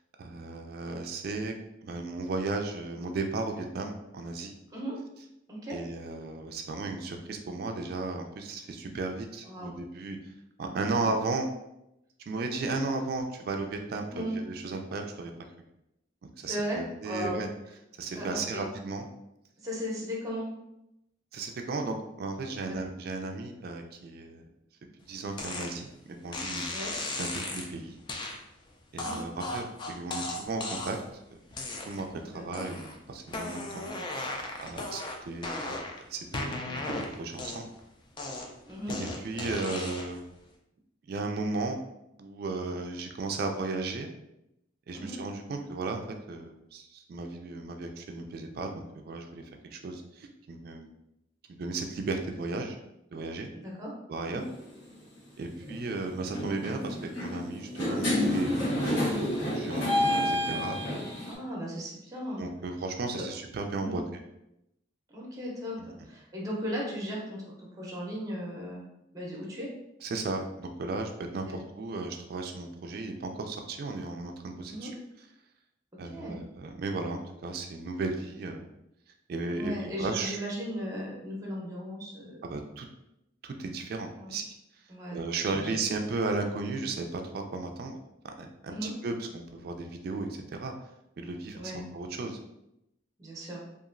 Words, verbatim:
Heu, c'est, heu, mon voyage, heu, mon départ au Vietnam, en Asie Mmh mh. OK. et heu, c'est vraiment une surprise pour moi. Déjà, en plus, ça se fait super vite. Au Waouh! début, un un an avant, tu m'aurais dit: «un an avant, tu vas aller au Vietnam, tu vas vivre Mmh. des choses incroyables», je t'aurais pas cru. Donc ça C'est s'est vrai? fait Waouh! ouais, ça s'est fait Heu, assez OK. rapidement. Ça s'est décidé comment? Ça s'est fait comment? Donc, en fait, j'ai un Ouais. am j'ai un ami, heu, qui est ça fait plus de dix ans qu'il est en Asie, mais bon, lui, il Ouais. fait un peu tous les pays et heu, en fait et on est souvent en contact, heu, surtout moi après le travail, D'accord. on peut passer énormément de temps à discuter, à essayer de monter des projets ensemble Mmh et mh. puis, heu, il y a un moment où, heu, j'ai commencé à voyager et je me Mmh suis mh. rendu compte que voilà, en fait, heu, c ma vie ma vie actuelle me plaisait pas donc heu, voilà, je voulais faire quelque chose qui me qui me donnait cette liberté de voyage, de voyager, D'accord. voir ailleurs et puis, heu, bah, ça tombait bien parce qu'avec mon ami justement, on avait, heu, des projets en commun et cetera Ah bah, ça, c'est bien. donc heu, franchement, ça Heu, s'est super bien mmh mh. emboîté. OK, top Mmh mh. et donc là, tu gères ton tr ton projet en ligne, heu, bah, de où tu es? C'est ça, donc heu, là, je peux être OK. n'importe où, heu, je travaille sur mon projet, il est pas encore sorti, on est on est en train de bosser Mmh mh. dessus, OK. heu, mais voilà, en tout cas, c'est une nouvelle vie, heu et et Ouais puis et voilà, je et je j'imagine, heu, nouvelle ambiance, heu ah bah, tout tout est différent ouais. ici. Ouais, Heu, je suis arrivé j'imagine. ici un peu à l'inconnu, je savais pas trop à quoi m'attendre, enfin un un Mmh petit mh. peu parce qu'on peut voir des vidéos et cetera, mais de le vivre, c'est Ouais, encore autre chose. bien sûr.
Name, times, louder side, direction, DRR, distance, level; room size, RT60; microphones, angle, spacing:
voice 1, 0.2-1.5 1.8-4.5 5.7-10.2 10.6-11.5 12.3-15.3 16.4-17.5 18.0-19.0 21.3-24.4 25.1-26.7 27.2-28.0 28.9-31.0 31.3-31.4 31.9-34.0 34.6-35.8 36.1-37.7 38.9-40.2 41.1-41.8 42.2-44.1 44.9-46.0 46.3-49.4 49.7-50.9 51.5-52.8 53.1-53.5 54.1-54.4 55.4-60.8 62.4-64.2 65.8-65.9 70.0-75.0 76.0-78.7 79.3-80.5 82.4-82.9 83.4-84.6 85.1-88.0 88.4-90.7 91.2-92.4, right 3 dB, 55° right, 4 dB, 0.3 m, -35 dB
voice 2, 9.4-9.8 10.8-11.1 14.1-14.4 16.4-17.4 18.1-18.6 19.6-20.5 22.6-22.8 26.7-26.9 29.0-29.2 32.3-32.6 38.7-38.9 44.9-45.2 53.5-53.9 54.3-54.5 61.3-62.4 63.2-63.3 63.8-64.0 65.1-68.8 69.1-69.7 71.5-71.6 74.7-74.9 76.1-76.4 79.5-82.4 84.2-84.3 84.9-85.8 88.7-88.9 91.5-91.8 93.2-93.6, equal, 20° right, -2 dB, 0.6 m, -37 dB
sound 1, 25.4-25.7 26.3-27.7 28.1-28.4 29.0-31.1 31.5-32.1 32.5-33.0 33.3-36.0 36.3-37.8 38.2-40.2, left 2 dB, 25° left, 0.3 m, -36 dB
sound 2, 54.4-54.7 55.6-55.9 56.2-61.3, left 1 dB, 85° left, 1.0 m, -29 dB
2.9 x 2.5 x 2.5 m, 0.85 s
head